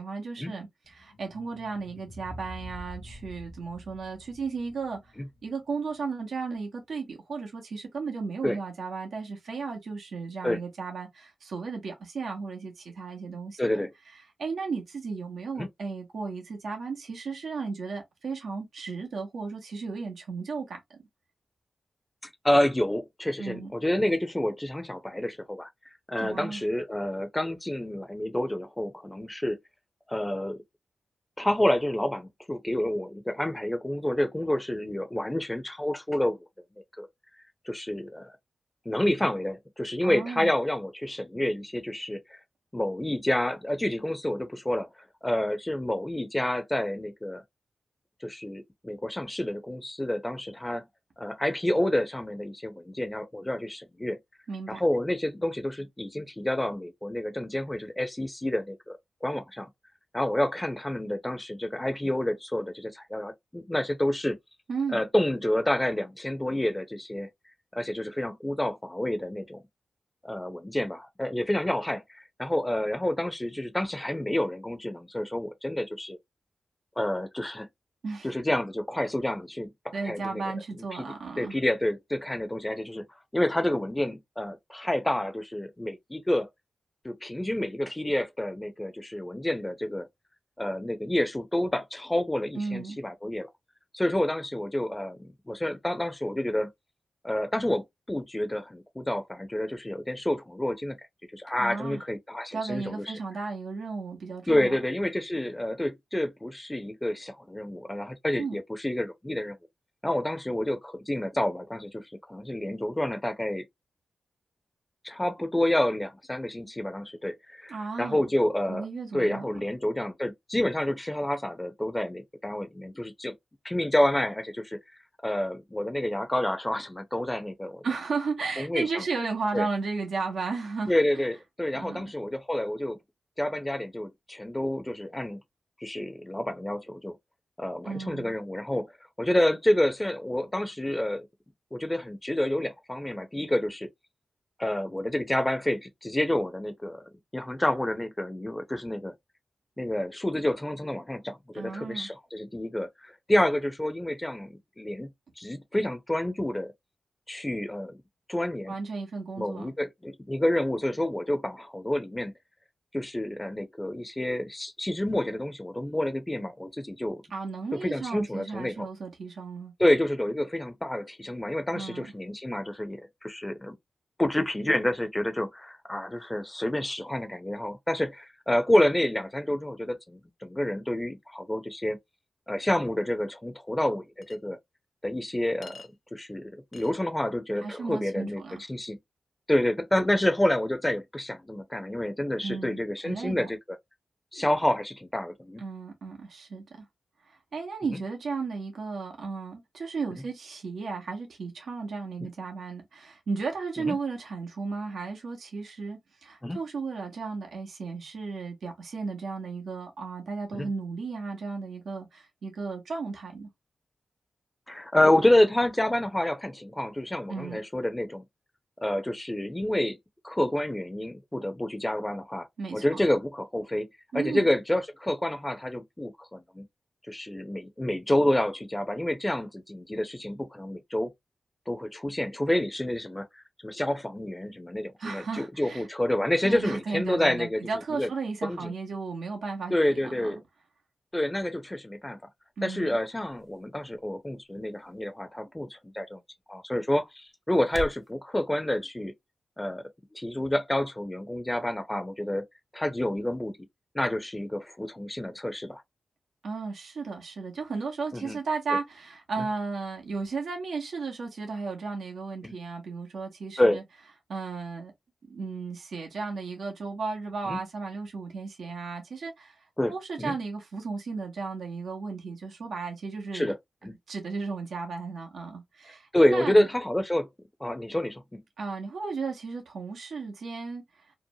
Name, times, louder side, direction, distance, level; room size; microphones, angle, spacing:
voice 1, 0.0-5.1 5.4-13.6 14.4-21.0 23.4-23.7 26.2-26.6 40.0-40.5 54.5-54.8 64.7-65.0 78.0-78.3 79.9-81.5 92.6-93.0 101.6-102.0 102.5-104.8 108.4-108.6 117.7-118.2 118.7-119.7 127.8-131.2 131.7-132.0 137.8-138.3 151.5-152.1 158.7-159.7 167.3-169.7 171.7-172.1 187.6-188.6 192.4-193.5 195.6-196.9 197.3-213.5 217.3-217.6 222.6-222.8 224.1-224.5 235.0-235.9 236.4-240.3 242.6-243.0 256.4-263.8 264.3-264.9 265.3-269.6 269.9-273.5 274.1-276.7 278.6-281.1, right 4 dB, 85° right, 0.7 m, -34 dB
deep sea groan, 0.9-6.0, equal, 50° left, 0.8 m, -46 dB
voice 2, 13.6-13.9 15.6-15.7 22.4-25.7 26.1-29.6 30.1-30.6 31.4-36.4 37.0-37.1 37.6-38.3 38.9-42.4 42.7-44.9 45.2-47.4 48.2-50.9 51.2-54.2 54.7-59.7 60.1-64.4 64.9-67.3 67.7-69.6 70.2-76.2 77.0-77.7 78.2-80.4 80.9-81.1 81.4-83.0 83.3-86.5 87.0-90.1 90.6-93.5 93.9-96.7 97.2-101.0 101.3-103.2 104.5-109.6 110.0-113.6 115.0-118.9 119.1-123.3 123.6-124.8 125.2-127.8 128.6-129.0 129.5-129.7 130.9-133.0 133.4-135.4 135.8-137.2 137.6-138.9 139.2-141.3 141.7-143.9 144.6-147.0 147.3-149.1 149.8-155.1 155.4-156.7 157.3-158.0 158.3-158.7 159.4-162.3 162.9-167.2 167.7-168.9 169.8-173.7 174.2-182.0 182.5-184.6 185.0-188.4 188.7-189.0 189.5-193.6 194.3-195.6 197.9-198.0 200.1-200.2 203.8-203.9 206.4-206.6 210.5-210.7 214.7-218.2 218.8-220.0 220.2-222.5 222.7-223.9 224.1-226.6 227.1-231.1 231.7-237.6 237.9-238.1 238.4-238.7 239.7-240.4 241.1-242.2 242.6-246.2 246.5-249.1 249.6-249.8 250.1-252.4 252.7-253.6 253.9-255.8 258.1-258.4 259.4-259.5 262.4-262.5 263.6-263.8 267.5-267.6 269.8-270.3 273.3-273.6 273.8-273.9 276.1-277.3 277.6-278.2, left 1 dB, 20° left, 0.6 m, -28 dB
Chink clink, 184.2-184.4 185.6-185.9 186.7-186.9, left 4 dB, 75° left, 0.4 m, -47 dB
sound 1, 241.8-248.1, right 1 dB, 35° right, 0.6 m, -47 dB
2.7 x 2.1 x 2.7 m
cardioid pair, 40°, 0 cm